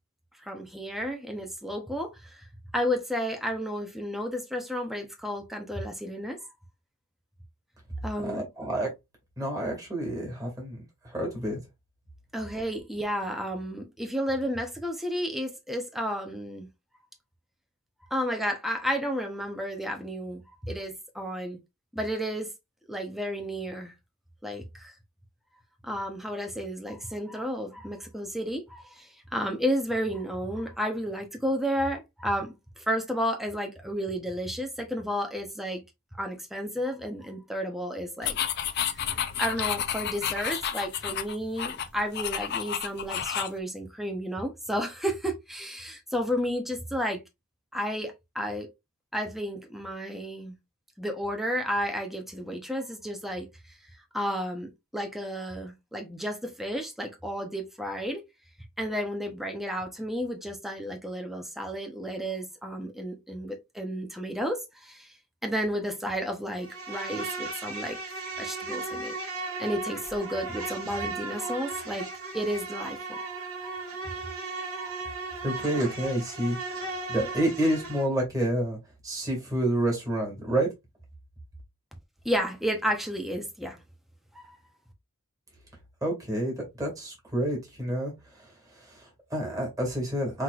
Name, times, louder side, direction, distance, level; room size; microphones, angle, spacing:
voice 1, 0.4-2.4 2.7-6.4 8.0-8.5 12.3-16.7 18.1-21.6 21.9-22.5 22.9-23.9 24.4-24.9 25.8-35.8 36.2-38.5 39.1-47.2 47.7-48.7 49.1-50.6 51.0-53.8 54.1-58.2 58.8-65.1 65.4-69.1 69.6-72.1 72.3-73.8 74.8-74.9 82.2-83.8 84.3-84.6, equal, ahead, 0.8 m, -32 dB
voice 2, 8.2-8.9 9.4-11.6 75.4-78.8 79.0-80.7 86.0-88.1 88.4-90.4, right 1 dB, 15° right, 2.2 m, -29 dB
sound 1, 38.2-43.6, left 9 dB, 50° left, 0.6 m, -31 dB
Insect, 66.6-78.1, right 3 dB, 75° right, 2.3 m, -36 dB
5.8 x 3.1 x 2.5 m
head